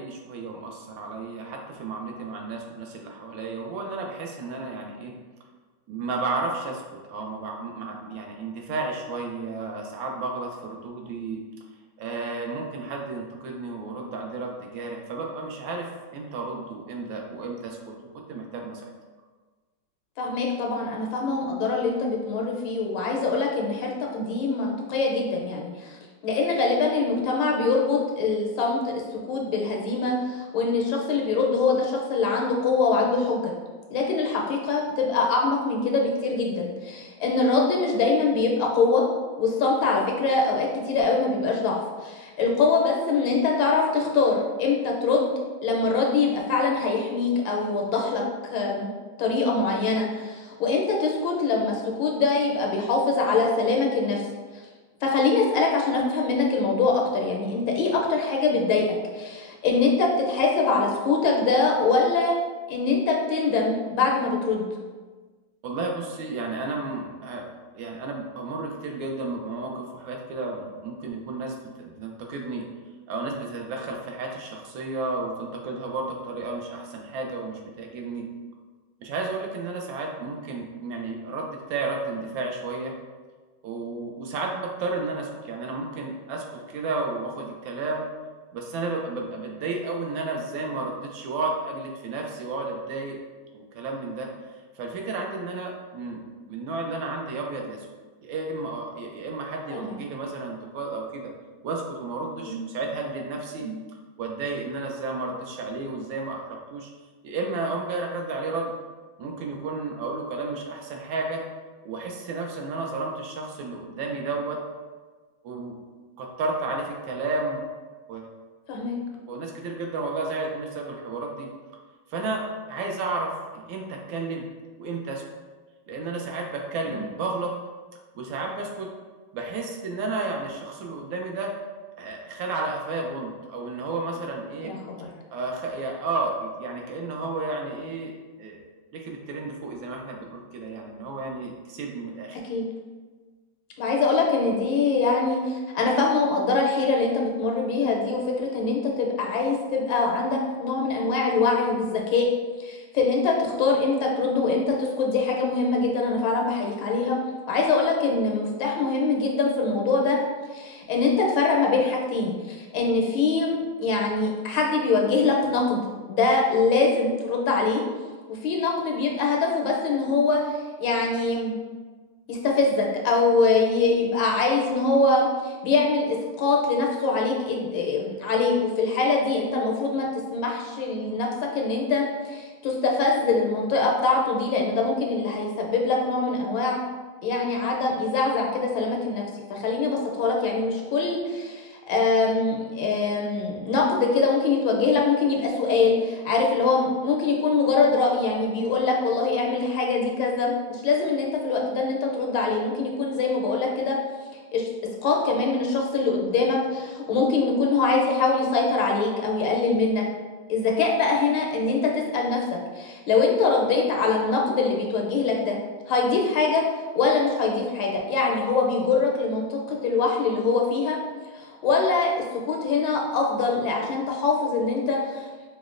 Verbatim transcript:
شوية ومأثّر عليّا حتى في معاملتي مع الناس والناس اللي حواليّا، وهو إن أنا باحس إن أنا يعني إيه، ما باعرفش أسكت أو ما باع مع يعني اندفاعي شوية، ساعات باغلط في ردودي، آآ ممكن حد ينتقدني وأرُد عليه رَد جارح، فبابقى مش عارف إمتى أرُد وإمتى وإمتى أسكت، وكنت محتاج نصيحتك. فاهماك طبعًا، أنا فاهمة ومقدّرة اللي أنت بتمُر فيه، وعايزة أقول لك إن حيرتك دي منطقية جدًا يعني، لإن غالبًا المجتمع بيربط الصمت، السكوت بالهزيمة، وإن الشخص اللي بيرُد هو ده الشخص اللي عنده قوة وعنده حُجة، لكن الحقيقة بتبقى أعمق من كده بكتير جدًا، إن الرَد مش دايمًا بيبقى قوة، والصمت على فكرة أوقات كتيرة أوي ما بيبقاش ضعف، القوة بس إن أنت تعرف تختار إمتى ترُد، لمّا الرَد يبقى فعلًا هيحميك أو يوضّح لك آمم، طريقة معيّنة. وإمتى تسكت لمّا السكوت ده يبقى بيحافظ على سلامك النفسي. فخلّيني أسألك عشان أفهم منّك الموضوع أكتر، يعني أنت إيه أكتر حاجة بتضايقك؟ إن أنت بتتحاسب على سكوتك ده والّا إن أنت بتندم بعد ما بترد؟ والله بُصّي، يعني أنا م آآ يعني أنا بامُر كتير جدًا بمواقف وحاجات كده ممكن يكون ناس بت بتنتقدني أو ناس بتتدخّل في حياتي الشخصية وتنتقدها برضه بطريقة مش أحسن حاجة ومش بتعجبني. مش عايز أقول لِك إن أنا ساعات ممكن يعني يبقى الرَد بتاعي رَد اندفاعي شوية و وساعات باضطر إن أنا أسكت، يعني أنا ممكن أسكت كده وآخُد الكلام، بس أنا بابقى بابقى باتضايق أوي إن أنا إزاي ما ردّيتش وأقعد أجلد في نَفْسي وأقعد أتضايق والكلام من ده. فالفكرة عندي إن أنا م من النوع اللي أنا عندي يا أبيض يا أسود، يا إمّا آه، يا يا إمّا حد يوجه لي فاهماك. مثلًا انتقاد أو كده وأسكت وما أردّش اهم. وساعتها أجلد نَفْسي وأتضايق إن أنا إزاي ما ردّيتش عليه وإزاي ما أحرجتوش، يا إمّا أقوم جاي رايح رادّ عليه رَد ممكن يكون أقول له كلام مش أحسن حاجة وأحس نَفْسي إن أنا ظلمت الشخص اللي قدّامي دوّة وكتّرت عليه في الكلام و فاهماك. وناس كتير جدًا والله زعلت منّي بسبب الحوارات دي. فأنا عايز أعرف إمتى أتكلّم وإمتى أسكت، لإن أنا ساعات باتكلّم إمم. باغلط وساعات باسكت باحس إن أنا يعني الشخص اللي قدّامي ده آآ خَد على قفايا بُونط أو إن هو مثلًا إيه، يا خبر! آآ خ ي آه، يعني كإن هو يعني إيه، آآ ركب الترند فوقي زي ما إحنا بنقول كده يعني، إن هو يعني كسبني من الآخر. أكيد. وعايزة أقول لك إن دي يعني أنا فاهمة ومقدّرة الحيرة اللي أنت بتمُر بيها دي، وفكرة إن أنت تبقى عايز تبقى عندك نوع من أنواع الوعي والذكاء في إن أنت تختار إمتى ترُد وإمتى تسكت، دي حاجة مهمة جدًا أنا فعلًا باحييك عليها. وعايزة أقول لك إن مفتاح مهم جدًا في الموضوع ده إن أنت تفرّق ما بين حاجتين، إن في يعني حد بيوجه لك نقد ده لازم ترُد عليه، وفي نقد بيبقى هدفه بس إن هو يعني يستفزك أو ي يبقى عايز إن هو بيعمل إسقاط لنفسه عليك اد آمم، عليك، وفي الحالة دي أنت المفروض ما تسمحش لنفسك إن أنت تُستفز المنطقة بتاعته دي، لإن ده ممكن اللي هيسبب لك نوع من أنواع يعني عدم يزعزع كده سلامك النفسي. فخلّيني أبسّطها لك، يعني مش كل آمم، آمم، نقد كده ممكن يتوجه لك ممكن يبقى سؤال، عارف اللي هو ممكن يكون مجرد رأي، يعني بيقول لك والله اعمل الحاجة دي كذا، مش لازم إن أنت في الوقت ده إن أنت ترد عليه، ممكن يكون زي ما باقول لك كده إش إسقاط كمان من الشخص اللي قدامك، وممكن يكون هو عايز يحاول يسيطر عليك أو يقلل منك. الذكاء بقى هنا إن أنت تسأل نفسك لو أنت رديت على النقد اللي بيتوجه لك ده هيضيف حاجة والّا مش هيضيف حاجة؟ يعني هو بيجرك لمنطقة الوحل اللي هو فيها والّا السكوت هنا أفضل ل عشان تحافظ إن أنت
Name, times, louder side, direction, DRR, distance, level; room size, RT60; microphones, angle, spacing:
voice 1, 0.0-5.1 5.9-6.8 7.1-11.4 12.0-18.0 18.3-18.8 65.6-67.4 67.7-72.7 73.1-78.3 79.0-82.9 83.6-88.1 88.5-93.2 93.5-94.3 94.8-97.9 98.2-101.3 101.6-103.7 104.2-106.9 107.2-108.7 109.2-111.4 111.8-114.6 115.4-115.8 116.2-117.6 118.1-118.3 119.3-121.5 122.1-124.4 124.8-125.2 125.9-127.5 128.1-128.9 129.3-131.5 132.0-134.7 135.3-138.6 138.9-142.4, right 3 dB, 85° right, 1 dB, 1.3 m, -32 dB
voice 2, 20.2-26.0 26.2-29.0 29.3-33.5 33.9-39.0 39.4-45.3 45.6-48.9 49.2-54.2 55.0-62.4 62.7-64.7 99.7-99.9 102.4-102.6 103.6-103.7 118.7-119.0 134.6-135.1 142.5-142.6 143.8-152.3 152.6-157.2 157.5-160.2 160.5-167.8 168.3-171.6 172.3-181.3 181.5-186.8 187.2-189.2 189.5-204.0 204.5-204.7 205.0-210.0 210.5-215.6 215.9-216.6 216.9-221.0 221.3-225.3, left 4 dB, 85° left, 0 dB, 1.4 m, -23 dB
4.8 x 2.0 x 2.4 m, 1.4 s
omnidirectional pair, 2.1 m